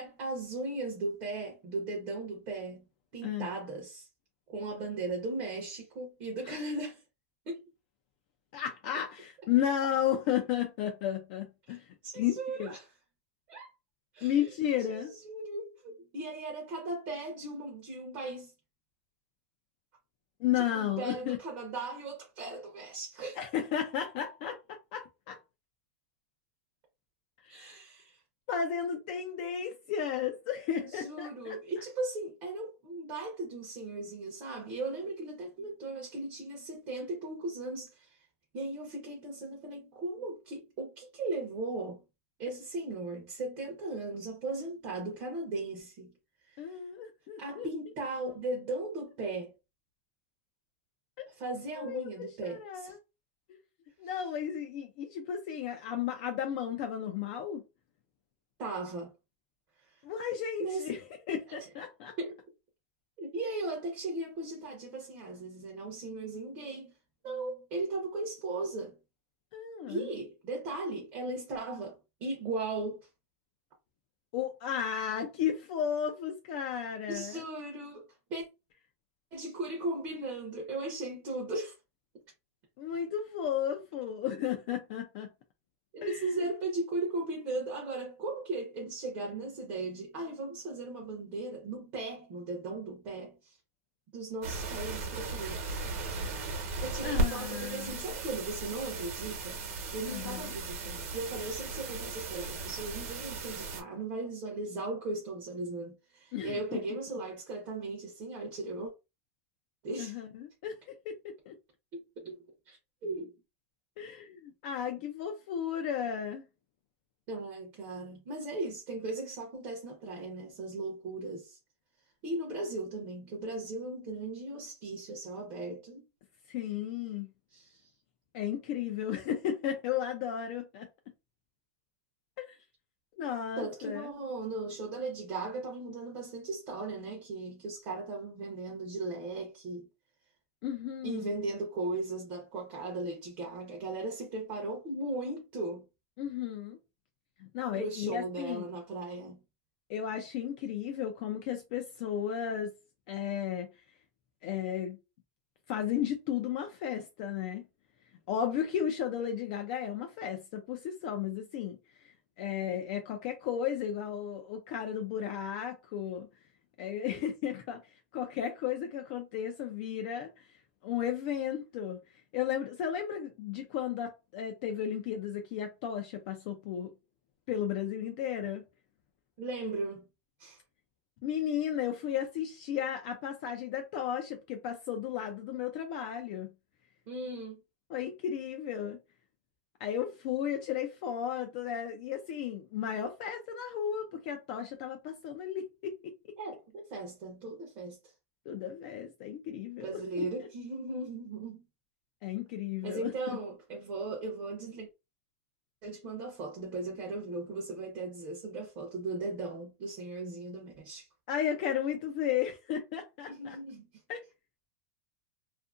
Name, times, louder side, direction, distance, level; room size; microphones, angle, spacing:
voice 1, 0.0-2.9 3.1-4.1 4.5-7.0 7.5-7.6 11.7-12.9 13.5-13.7 14.1-14.4 14.9-18.5 20.6-23.4 27.5-28.2 30.9-38.3 38.5-42.0 42.4-46.1 46.4-46.8 47.4-49.5 51.3-53.0 58.6-59.1 59.8-60.0 60.6-60.9 61.5-61.7 62.2-62.4 63.2-66.9 67.2-69.0 69.9-73.1 77.1-78.4 79.3-81.7 85.9-93.6 94.1-95.8 96.8-99.6 99.9-108.9 109.8-110.2 111.9-113.3 117.3-121.6 122.2-126.0 127.5-127.9 133.6-139.9 141.0-145.9 147.7-149.4 179.4-180.0 180.4-180.6 187.1-187.6 196.4-198.0 199.8-201.7 202.8-204.9 205.8-211.1 213.3-213.9, right 2 dB, 30° right, 0.7 m, -37 dB
voice 2, 8.5-12.7 14.2-15.1 20.4-21.4 23.4-25.4 27.4-27.8 28.5-31.6 46.6-47.7 51.2-51.3 51.8-53.0 54.0-57.6 60.0-61.0 61.3-62.1 69.5-70.1 74.3-77.4 82.8-85.3 86.0-86.4 97.0-98.0 100.0-100.5 106.3-106.6 110.0-111.5 114.0-116.4 126.5-127.3 128.3-130.9 132.4-132.6 133.2-134.1 140.6-141.3 146.2-146.8 147.4-148.7 149.9-152.7 153.1-153.7 154.4-155.0 155.7-157.6 158.3-162.1 162.4-166.3 166.8-167.8 168.1-170.3 170.8-172.0 172.3-176.9 177.5-178.6 181.2-186.5 187.9-189.0 189.8-196.0 198.5-200.3 202.2-203.1 211.3-213.6 214.1-214.2, left 9 dB, 35° left, 0.3 m, -34 dB
sound 1, 94.4-103.8, right 2 dB, 65° right, 1.0 m, -36 dB
2.6 x 2.5 x 2.4 m
supercardioid pair, 175°, 8 cm